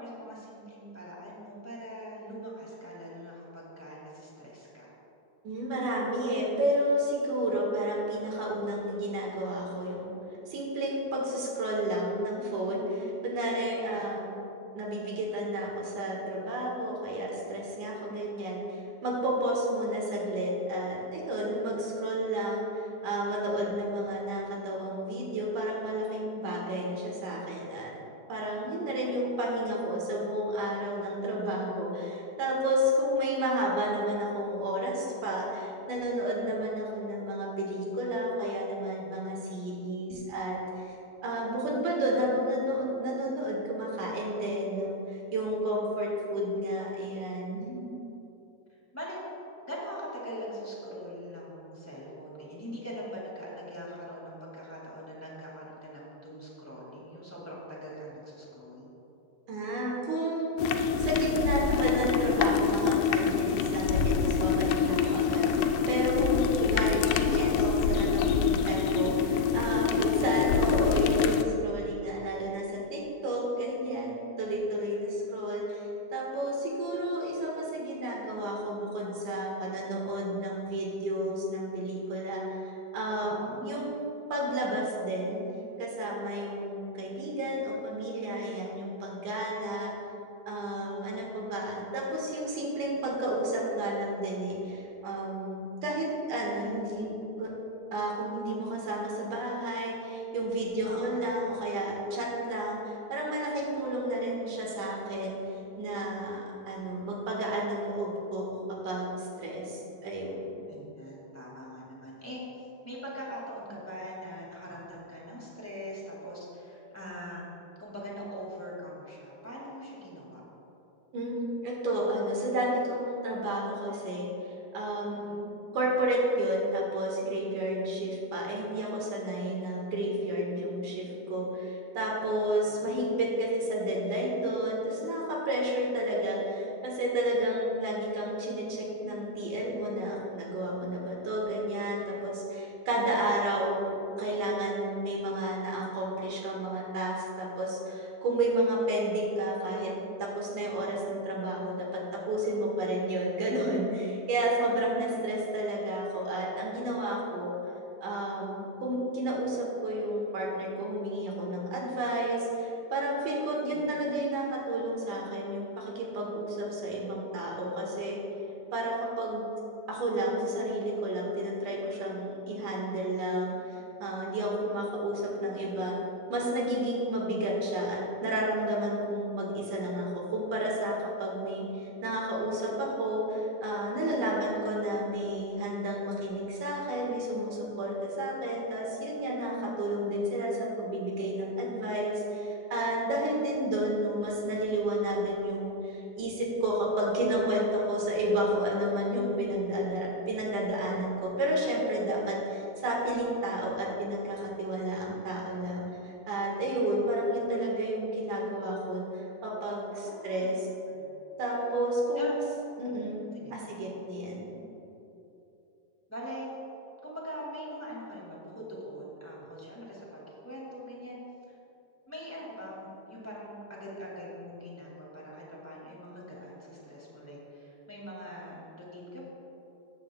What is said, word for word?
Meron ka bang simpleng paraan 'no, para lumakas ka lalo na kapagka nase-stress ka? Hmm, marami, eh. Pero siguro parang pinakaunang ginagawa ko yung simpleng pagso-scroll lang ng phone. Kunwari, um, nabibigitan na ako sa trabaho o kaya stress nga ako, ganyan, magpo-pause muna saglit at ayun, mag-scroll lang, ah, manood ng mga nakakatawang video. Parang malaking bagay na siya sa'kin at parang yun na rin yung pahinga ko sa buong araw ng trabaho. Tapos kung may mahaba naman akong oras pa, nanonood naman ako ng mga pelikula o kaya naman mga series at, ah, bukod pa dun habang nano nanonood kumakain din 'no, yung comfort food nga, ayan. Bale gaano ka katagal nagso-scroll ng cellphone, ganyan? Hindi ka na ba nagka nagkakaroon ng pagkakataon na nagkakaroon ka ng doom scrolling, yung sobrang tagal kang nagso-scroll? Ah, kung sa gitna naman ng trabaho mga thirty minutes lang na din is okey lang ako agad. Pero kung kunwari weekend o wala ng free time ko, ah, minsan, oo, yung scrolling nga lalo na sa TikTok ganyan, tuloy-tuloy na scroll. Tapos siguro isa pa sa ginagawa ko bukod sa panonood ng videos, ng pelikula, um, Oo. yung paglabas din kasama yung kaibigan o pamilya, ayan, yung paggala. Um, ano pa ba? Tapos yung simpleng pagkausap nga lang din, eh. Um, kahit ano hindi wa ah, kung hindi mo kasama sa bahay, yung video call Oo. lang o kaya chat lang, parang malaking tulong na rin siya sa'kin na ano, magpagaan ng loob ko kapag stress, ayun. Ayan, tama nga naman. Eh, may pagkakataon ka ba na nakaramdam ka ng stress tapos, um, kumbaga na-overcome mo siya? Paano mo siya ginawa? Hmm, eto ano, sa dati kong trabaho kasi, um, corporate 'yun tapos graveyard shift pa, eh, hindi ako sanay na graveyard yung shift ko. Tapos mahigpit kasi sa deadline dun ta's nakaka-pressure talaga kasi talagang lagi kang chine-check ng T L mo na kung nagawa mo na ba 'to, ganiyan. Tapos kada araw kailangan may mga na-accomplish kang mga task tapos kung may mga pending ka kahit tapos na yung oras ng trabaho dapat tapusin mo pa rin yun, gano'n. Kaya sobrang na-stress talaga ako at ang ginawa ko, um, kum kinausap ko yung partner ko, humingi ako ng advice. Parang feel ko yun talaga yung nakakatulong sa'kin, yung pakikipag-usap sa ibang tao kasi parang kapag ako lang, sa sarili ko lang, tina-try ko siyang i-handle lang, ah, hindi ako kumakausap ng iba, mas nagiging mabigat siya at nararamdaman kong mag-isa lang ako kumpara sa kapag may nakakausap ako, ah, nalalaman ko na may handang makinig sa'kin, may sumusuporta sa'kin, ta's yun nga nakakatulong din sila sa pagbibigay ng advice. At dahil din dun 'no, mas naliliwanagan yung isip ko kapag kinukuwento ko sa iba kung ano man yung pinagdada pinagdadaanan ko. Pero siyempre dapat sa piling tao at pinagkakatiwalaang tao lang. At ayun, parang yun talaga yung ginagawa ko kapag stress. Tapos kung Na s mm. sige. Ah, sige, ayan. Bale, kumbaga may mga ano ka rin ba bukod doon, ah, bukod siyempre sa pagkukuwento ganyan, may ano ka ba yung parang agad-agad mong ginagawa para kahit papaano ay makagaan sa stress mo like may mga routine ka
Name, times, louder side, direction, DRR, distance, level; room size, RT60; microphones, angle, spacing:
voice 1, 0.0-4.9 13.9-14.0 39.0-39.3 48.9-49.2 49.6-58.9 83.2-83.7 100.8-101.0 110.7-117.4 117.8-120.4 125.1-125.4 132.7-132.8 154.9-155.2 163.7-163.9 210.0-210.5 210.9-211.2 212.1-212.3 212.9-213.1 213.3-213.6 216.1-216.5 217.0-221.2 221.5-221.6 222.1-229.2, equal, 5° left, -6 dB, 1.5 m, -42 dB
voice 2, 5.4-10.1 10.5-14.4 14.8-27.9 28.3-40.9 41.2-44.9 45.3-47.9 59.5-60.6 61.0-75.8 76.1-84.0 84.3-85.4 85.8-89.9 90.5-97.1 97.4-97.5 97.9-105.4 105.8-108.5 108.8-110.6 121.1-124.3 124.7-143.9 144.2-149.9 150.2-152.0 152.3-157.5 158.0-168.2 168.7-169.4 169.9-173.7 174.0-176.0 176.3-210.6 211.4-212.3 212.8-214.5, right 1 dB, 90° right, -2 dB, 3.1 m, -31 dB
sound 1, 60.6-71.5, left 6 dB, 90° left, 2.1 m, -26 dB
14.0 x 9.4 x 2.3 m, 2.9 s
omnidirectional pair, 3.5 m